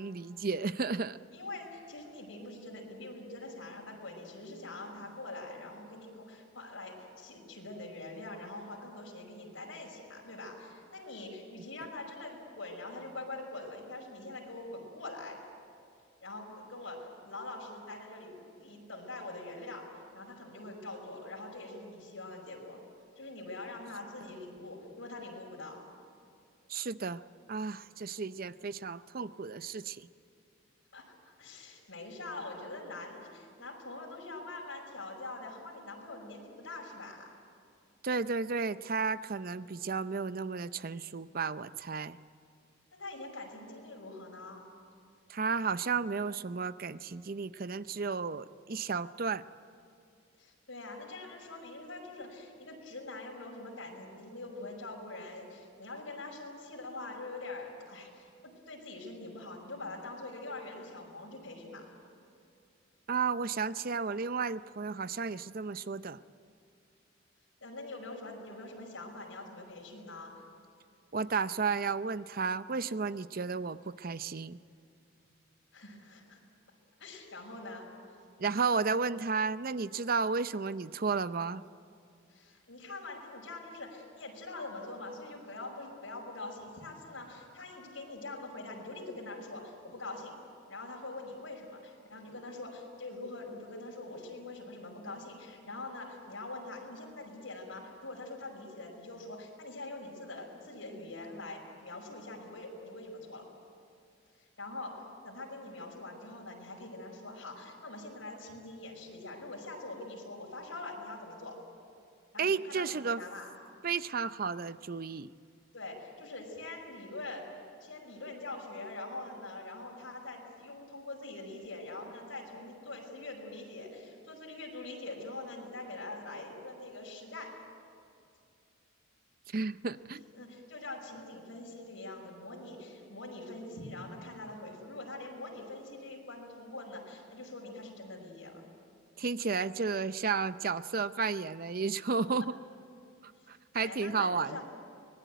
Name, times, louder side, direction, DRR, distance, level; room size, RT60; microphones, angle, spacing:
voice 1, 0.0-1.2 26.7-27.2 27.5-30.1 38.0-42.2 45.3-49.4 63.1-66.2 71.1-74.6 78.4-81.6 112.4-113.2 113.8-115.3 129.5-130.2 139.2-142.5 143.2-144.6, right 5 dB, 50° right, 14 dB, 0.6 m, -33 dB
voice 2, 1.3-15.4 16.2-18.3 18.6-19.9 20.1-22.8 23.2-25.8 30.9-31.1 31.4-37.3 42.9-44.7 50.4-61.9 67.6-70.3 75.7-76.4 77.0-77.9 82.3-90.3 90.7-103.4 104.4-111.6 112.3-113.5 115.7-117.4 117.8-127.5 130.3-138.6 143.8-144.6, left 2 dB, 90° left, -1 dB, 5.6 m, -44 dB
25.0 x 19.5 x 9.3 m, 2.5 s
head